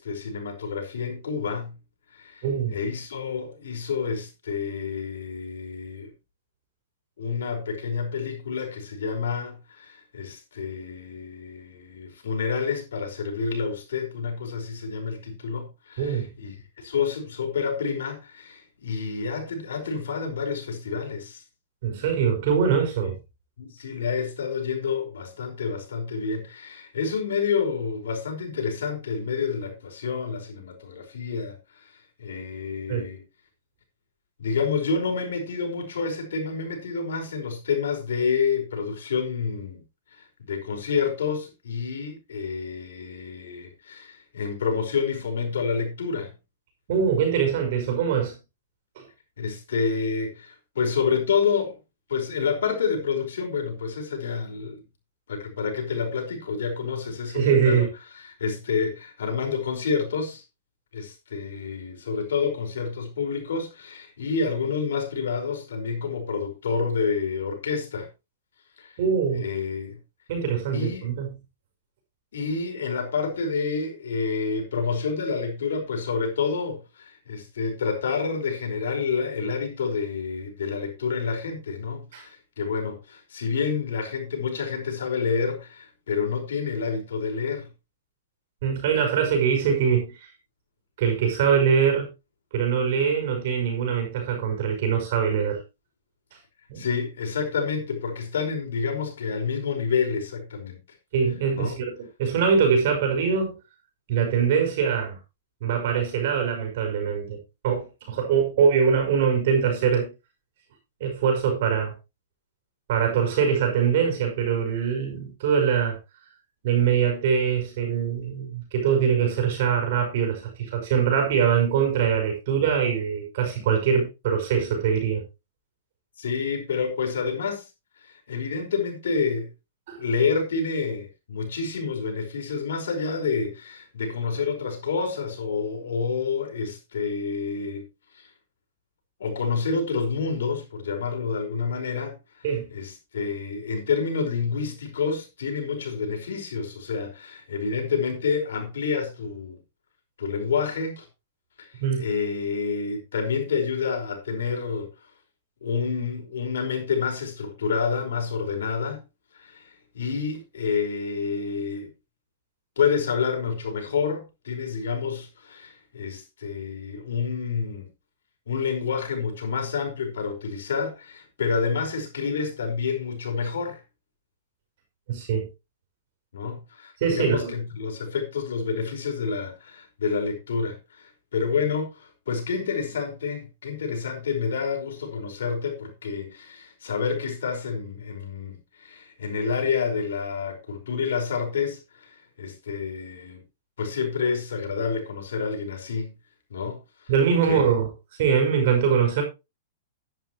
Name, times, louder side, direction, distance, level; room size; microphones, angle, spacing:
voice 1, 0.0-1.7 2.1-6.1 7.2-21.4 23.6-33.2 34.4-39.8 40.1-46.3 49.4-51.8 52.1-54.8 55.3-57.8 58.2-60.4 60.9-68.1 68.8-69.0 69.3-70.0 70.7-71.1 72.3-87.7 96.7-100.8 101.6-101.8 126.2-127.7 128.0-129.5 130.0-137.8 138.1-138.3 139.2-149.6 150.2-151.0 151.6-154.9 155.6-159.0 159.3-161.9 162.8-167.9 168.5-173.8 176.3-193.4 193.8-196.1 196.5-196.8 197.4-197.7, left 5 dB, 85° left, 5.2 m, -28 dB
voice 2, 2.4-2.8 16.0-16.3 21.8-23.2 32.9-33.1 46.9-48.3 49.0-49.1 57.3-57.9 69.0-69.5 70.3-71.3 82.1-82.2 88.6-90.3 91.0-92.1 92.5-95.6 96.7-96.9 101.1-101.9 102.2-103.6 104.1-105.2 105.6-110.1 111.0-111.9 112.9-116.0 116.6-125.2 129.9-130.0 142.4-142.7 151.8-152.0 175.1-175.5 177.0-177.6 197.1-197.9 198.2-199.2, right 7 dB, 55° right, 5.5 m, -23 dB
12.5 x 11.0 x 3.1 m
hypercardioid pair, 155°, 0 cm